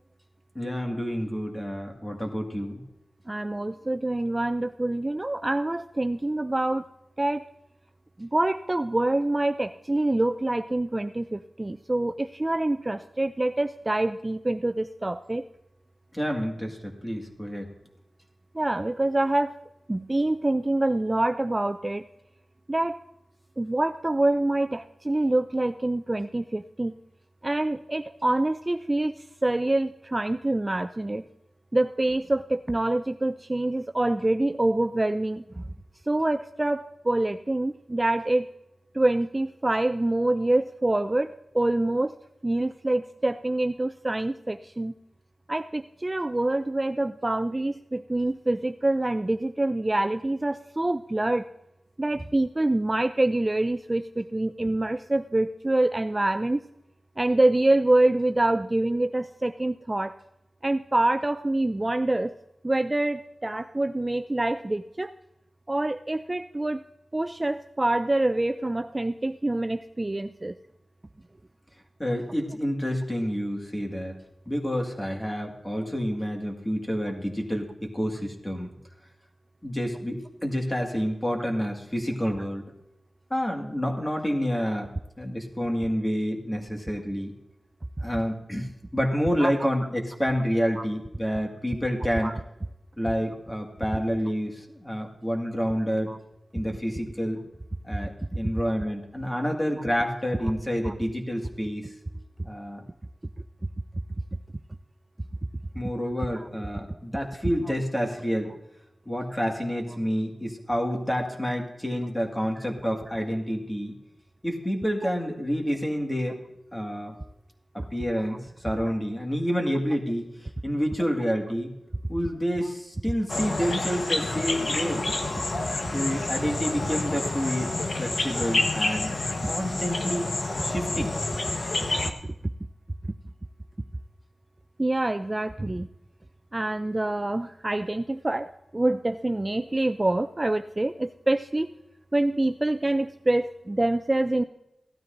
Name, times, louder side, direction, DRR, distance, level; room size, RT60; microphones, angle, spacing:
voice 1, 0.6-2.8 16.1-17.7 72.0-74.1 74.5-78.7 79.6-82.6 83.3-84.9 85.2-87.3 88.0-92.3 93.0-96.1 96.5-97.4 97.8-101.9 102.4-102.8 105.7-108.5 109.1-113.9 114.4-116.4 116.7-117.2 117.7-120.3 120.6-121.7 122.1-125.0 125.9-129.1 129.5-130.3 130.6-131.1, equal, 15° left, 1 dB, 1.9 m, -28 dB
voice 2, 3.3-6.9 7.2-7.5 8.2-15.4 18.5-19.6 19.9-22.0 22.7-23.0 23.6-27.0 27.4-29.1 29.4-31.2 31.7-35.6 36.1-38.5 38.9-42.1 42.4-44.9 45.5-51.5 52.0-56.6 57.2-60.2 60.6-62.3 62.6-65.1 65.7-66.8 67.1-70.5 89.4-89.7 90.8-90.9 92.2-92.3 96.1-96.2 100.8-100.9 106.3-106.4 115.0-115.1 122.6-122.7 132.2-132.3 134.8-135.9 136.5-141.7 142.1-144.4, right 2 dB, 25° right, 9 dB, 0.3 m, -26 dB
sound 1, 123.3-132.1, left 2 dB, 55° left, 1.1 m, -28 dB
16.5 x 12.5 x 2.6 m, 0.88 s
wide cardioid pair, 100°, 0 cm